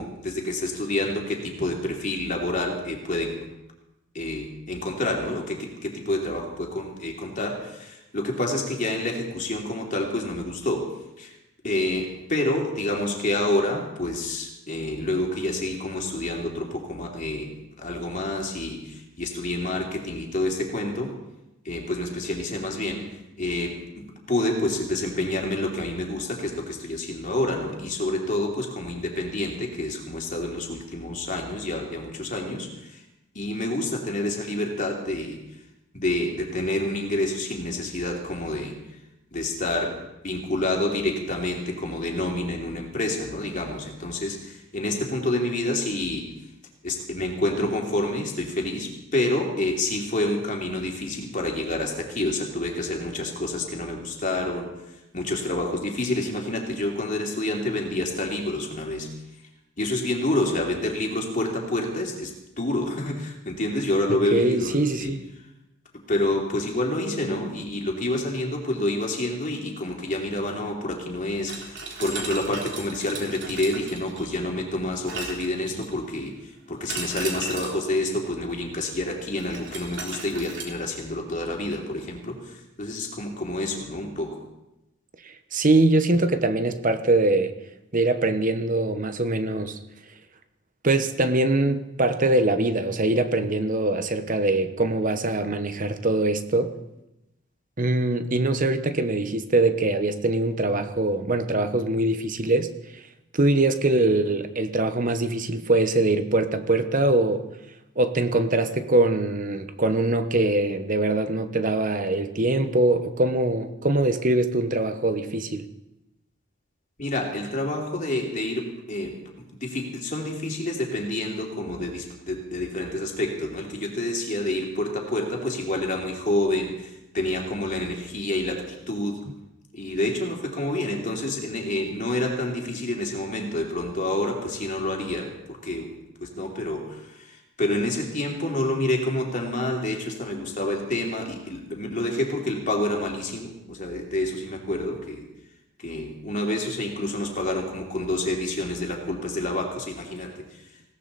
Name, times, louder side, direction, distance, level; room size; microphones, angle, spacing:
voice 1, 0.0-3.4 4.1-11.3 11.6-17.5 17.8-21.1 21.6-23.0 23.4-32.7 33.3-35.4 35.9-38.7 39.3-40.0 40.2-46.2 46.8-54.7 55.1-59.1 59.8-62.3 62.6-65.1 66.1-76.3 76.7-82.4 82.8-84.4 117.0-119.2 119.6-126.9 127.1-129.2 129.7-135.9 136.2-137.0 137.6-145.3 145.8-150.3, left 1 dB, 40° left, 2.9 m, -28 dB
voice 2, 64.1-65.2 85.2-87.5 87.9-89.8 90.8-96.7 97.8-102.7 103.3-107.5 108.0-115.7, right 2 dB, 40° right, 1.1 m, -23 dB
sound 1, 71.5-74.5 75.1-76.1 76.9-77.9 79.4-80.6, right 3 dB, 55° right, 3.4 m, -36 dB
20.0 x 17.0 x 4.2 m
head